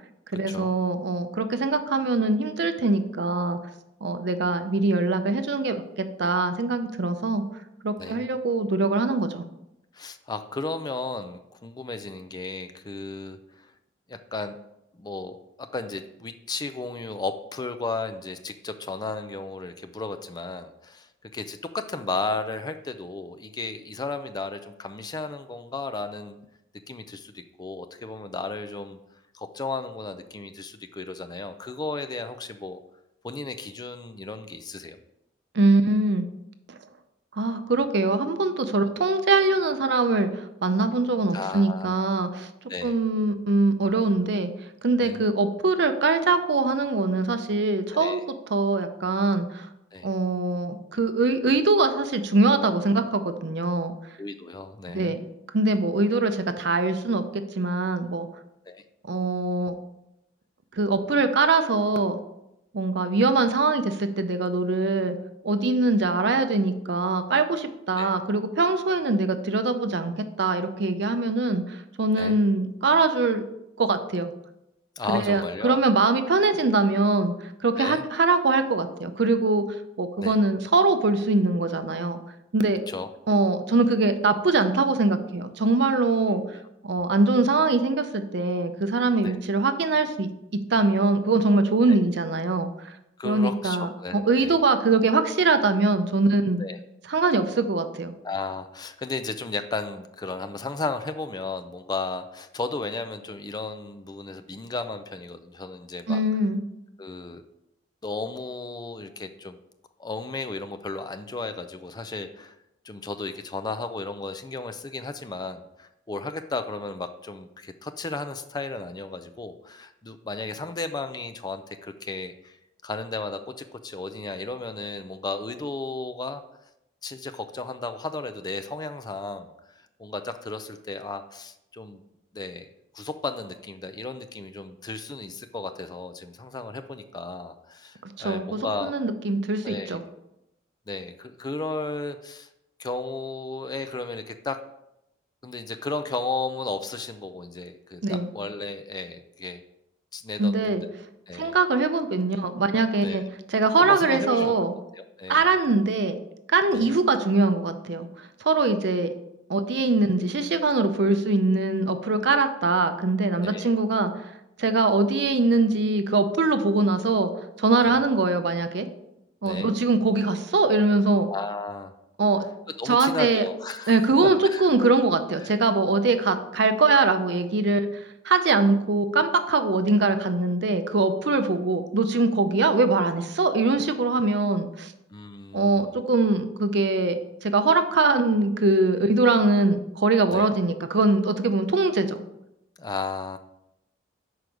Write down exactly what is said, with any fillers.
그래서 그쵸. 어 그렇게 생각하면은 힘들 테니까 어 '내가 미리 연락을 해 주는 게 맞겠다.' 생각이 들어서 그렇게 네. 하려고 노력을 하는 거죠. 아 그러면 궁금해지는 게 그 약간 뭐 아까 인제 위치 공유 어플과 인제 직접 전화하는 경우를 이렇게 물어봤지만 그렇게 이제 똑같은 말을 할 때도 '이게 이 사람이 나를 좀 감시하는 건가?'라는 느낌이 들 수도 있고 어떻게 보면 '나를 좀 걱정하는구나.' 느낌이 들 수도 있고 이러잖아요. 그거에 대한 혹시 뭐 본인의 기준 이런 게 있으세요? 음. 아 그러게요. 한 번도 저를 통제하려는 사람을 만나 본 적은 아 없으니까 네. 쪼끔 음 어려운데 근데 네. 그 어플을 깔자고 하는 거는 사실 네. 처음부터 약간 네. 어 그 의 의도가 사실 중요하다고 생각하거든요. 의도요? 네. 네. 근데 뭐 의도를 제가 다 알 수는 없겠지만 뭐 네. 어 그 어플을 깔아서 뭔가 위험한 상황이 됐을 때 '내가 너를 어디 있는지 알아야 되니까 깔고 네. 싶다. 그리고 평소에는 내가 들여다보지 않겠다.' 이렇게 얘기하면은 네. 저는 깔아 줄 것 같아요. 아 그래야 정말요? 그러면 마음이 편해진다면 그렇게 하 네. 하라고 할 것 같아요. 그리고 뭐 네. 그거는 서로 볼 수 있는 거잖아요. 근데 그쵸. 어 저는 그게 나쁘지 않다고 생각해요. 정말로 어 안 좋은 상황이 생겼을 때 그 사람의 네. 위치를 확인할 수 있 있다면 그건 정말 좋은 네. 일이잖아요. 그렇죠. 그러니까 어 네네. 의도가 그게 확실하다면 저는 네. 상관이 없을 것 같아요. 아 근데 이제 좀 약간 그런 한번 상상을 해 보면 뭔가 저도 왜냐하면 좀 이런 부분에서 민감한 편이거든요. 저는 인제 막 음. 그 너무 이렇게 좀 얽매이고 이런 거 별로 안 좋아해 가지고 사실 좀 저도 이렇게 전화하고 이런 거에 신경을 쓰긴 하지만 뭘 하겠다 그러면 막 좀 그렇게 터치를 하는 스타일은 아니어 가지고 누 만약에 상대방이 저한테 그렇게 가는 데마다 꼬치꼬치 "어디냐?" 이러면은 뭔가 의도가 진짜 걱정한다고 하더라도 내 성향상 뭔가 딱 들었을 때 '아 좀 네 구속받는 느낌이다.' 이런 느낌이 좀 들 수는 있을 것 같아서 지금 상상을 해 보니까 예 그쵸. 뭔가 구속받는 느낌 들 수 네. 있죠. 네. 그 그럴 경우에 그러면 이렇게 딱 근데 인제 그런 경험은 없으신 거고 인제 그 딱 네. 원래 예 이렇게 지내던 근데 분들 예. 생각을 해 보면요. 만약에 네. 제가 한번 허락을 생각해 보시면 어떨 해서 것 같아요? 예. 깔았는데 깐 네. 이후가 중요한 것 같아요. 서로 이제 어디에 있는지 실시간으로 볼 수 있는 어플을 깔았다. 근데 남자 네. 친구가 제가 어디에 있는지 그 어플로 보고 나서 전화를 네. 하는 거예요 만약에. "어 너 네. 지금 거기 갔어?" 이러면서 아. 어 그 너무 티 저한테 나죠. 예 그거는 쪼끔 그런 것 같아요. 제가 뭐 "어디에 가 갈 거야."라고 얘기를 하지 않고 깜빡하고 어딘가를 갔는데 그 어플을 보고 "너 지금 거기야? 왜 말 안 했어?" 이런 식으로 하면 어 음. 쪼끔 그게 제가 허락한 그 의도랑은 거리가 네. 멀어지니까 그건 어떻게 보면 통제죠. 아.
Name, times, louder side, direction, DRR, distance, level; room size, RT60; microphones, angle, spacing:
voice 1, 0.3-3.6 4.0-7.4 7.8-9.4 35.5-36.3 37.3-42.5 42.8-44.5 44.8-48.2 48.5-49.7 50.0-53.9 54.9-55.2 55.5-58.3 59.1-59.7 60.7-62.2 62.7-65.2 65.4-73.4 73.8-74.3 75.1-79.6 80.0-82.2 82.5-82.8 83.3-86.6 86.8-90.3 90.7-92.9 93.2-96.6 97.1-98.2 106.1-106.6 138.2-140.0 148.0-148.3 150.4-150.8 151.3-153.2 153.5-154.7 155.3-156.1 156.5-158.1 158.4-159.1 159.5-164.1 164.6-167.3 167.6-168.9 169.4-171.3 172.2-172.5 172.8-173.4 173.9-184.9 185.5-192.2, right 3 dB, 65° right, 9 dB, 0.6 m, -22 dB
voice 2, 9.9-13.7 14.1-14.6 14.9-26.4 26.9-29.0 29.3-32.8 33.2-35.0 41.3-42.1 42.7-43.0 45.0-45.2 47.9-48.2 49.9-50.1 54.2-55.1 58.7-58.8 68.0-68.1 72.2-72.4 75.0-75.8 77.8-78.0 80.2-80.4 82.9-83.1 86.3-86.6 86.9-87.0 89.2-89.4 91.9-92.0 93.2-94.5 96.6-96.8 98.2-106.2 107.0-107.4 108.0-109.6 110.0-112.6 112.8-122.6 122.8-126.4 127.0-129.5 130.0-132.0 132.3-132.7 132.9-138.9 139.6-140.0 140.9-142.5 142.8-144.6 145.4-149.6 150.1-150.9 151.3-151.6 153.0-153.2 153.8-154.5 155.0-155.4 156.7-156.9 163.4-163.7 167.8-168.0 169.4-169.7 171.3-171.9 172.8-174.7 175.4-175.5 175.9-176.0 181.3-181.4 185.1-186.0 190.3-190.5 192.8-193.4, left 3 dB, 20° left, 9 dB, 0.4 m, -34 dB
6.1 x 4.7 x 5.1 m, 0.85 s
head